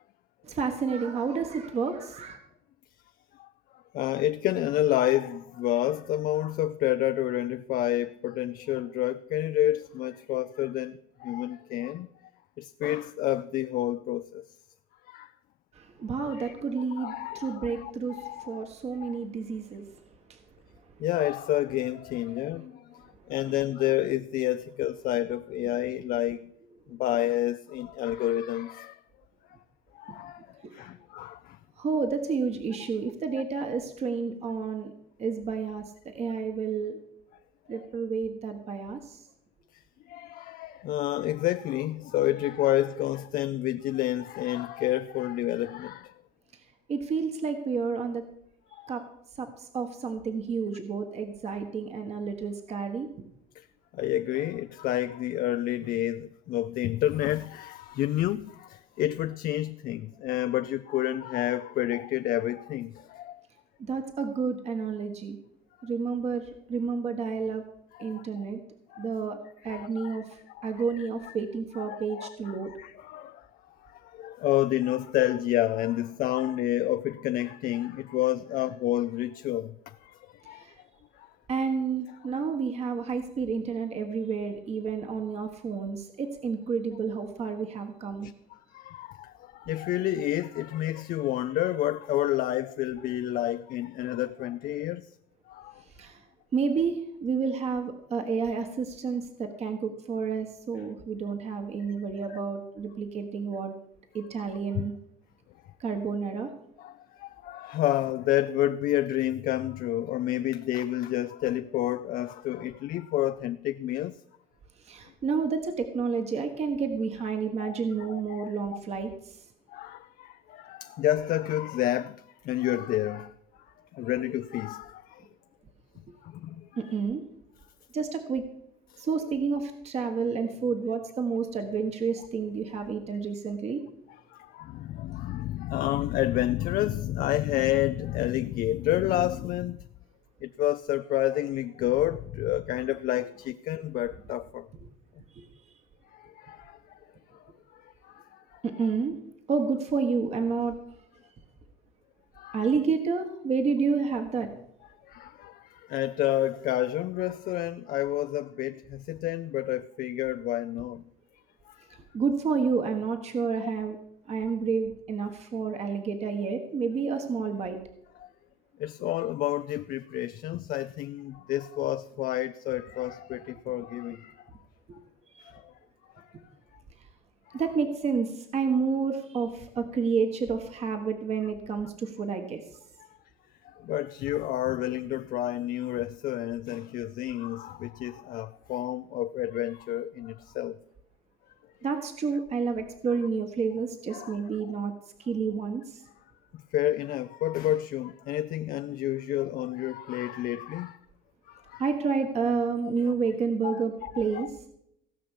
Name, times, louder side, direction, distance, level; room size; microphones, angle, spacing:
voice 1, 0.4-2.4 15.7-19.8 30.6-30.7 31.8-34.9 35.2-37.0 37.7-39.2 46.9-48.2 48.9-49.0 49.4-53.1 63.9-65.4 65.8-66.4 66.7-67.6 68.0-68.6 69.0-69.4 69.6-70.2 70.6-72.7 80.6-80.7 81.5-88.3 96.0-96.2 96.5-103.7 104.1-105.0 105.8-106.5 114.8-119.4 126.8-127.2 127.9-128.4 129.0-133.8 145.3-145.4 148.6-149.2 149.5-150.8 152.5-154.5 162.1-164.0 164.3-167.8 175.3-175.4 177.5-182.6 191.8-194.9 195.3-196.0 201.8-204.5, right 5 dB, 40° right, 1.4 m, -30 dB
voice 2, 3.3-12.1 12.6-14.4 15.1-15.3 16.2-16.5 17.0-18.7 19.0-19.2 21.0-26.5 26.9-29.0 29.9-30.5 30.7-31.6 39.7-39.8 40.1-46.1 48.7-48.9 53.6-53.7 53.9-63.4 67.9-68.4 68.9-69.1 69.7-71.4 71.7-73.5 73.8-80.7 81.2-81.3 88.2-95.1 95.5-95.8 102.3-102.4 104.7-104.9 106.8-114.2 117.6-118.5 119.7-123.3 123.9-125.3 126.2-126.7 128.9-129.1 130.0-130.2 132.8-132.9 134.1-139.8 140.4-144.7 146.1-147.0 147.3-147.4 147.7-148.6 152.3-152.7 155.0-161.0 161.7-161.8 168.2-168.3 168.8-174.4 175.4-175.7 176.2-176.3 177.5-177.6 183.0-183.1 183.6-190.8 194.1-194.4 196.5-201.0 201.5-201.9 203.0-203.1 203.6-204.7, left 14 dB, 60° left, 0.5 m, -30 dB
17.0 x 5.9 x 8.4 m
cardioid pair, 140°, 17 cm